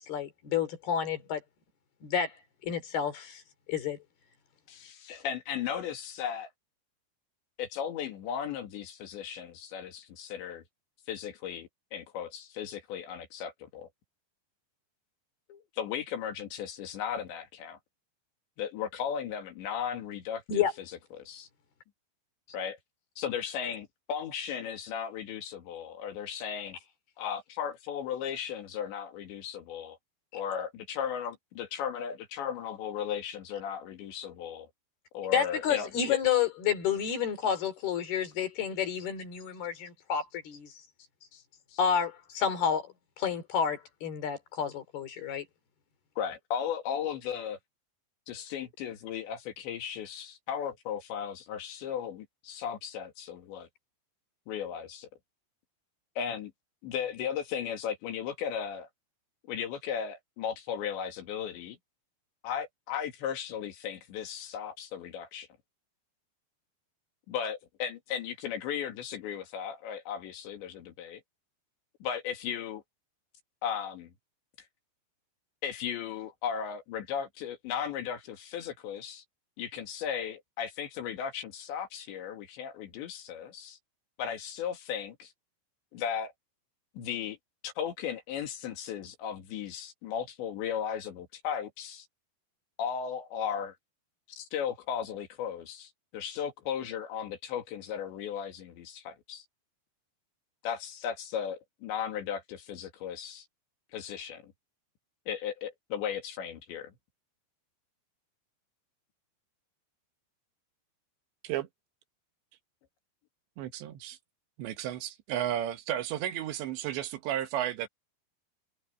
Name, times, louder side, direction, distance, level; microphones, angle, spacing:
voice 1, 0.0-1.4 2.0-2.3 2.6-3.4 3.7-4.0 20.5-20.7 35.3-40.7 41.8-45.5, left 7 dB, 60° left, 5.3 m, -30 dB
voice 2, 4.7-6.5 7.6-10.6 11.1-13.9 15.5-17.8 18.6-20.9 21.2-21.5 22.5-22.8 23.2-26.8 27.2-30.0 30.3-34.7 35.1-36.2 41.3-41.4 41.7-41.8 46.2-47.6 48.3-53.7 54.5-55.1 56.2-56.5 56.8-58.9 59.5-61.8 62.4-65.5 67.3-71.2 72.0-72.8 73.6-74.1 75.6-79.2 79.6-83.8 84.2-85.3 85.9-86.3 86.9-87.4 87.6-92.1 92.8-93.8 94.4-99.5 100.6-103.5 103.9-104.5 105.3-106.9, left 8 dB, 75° left, 4.7 m, -36 dB
voice 3, 113.6-114.2 114.6-117.9, right 11 dB, 80° right, 3.5 m, -33 dB
omnidirectional pair, 5.1 m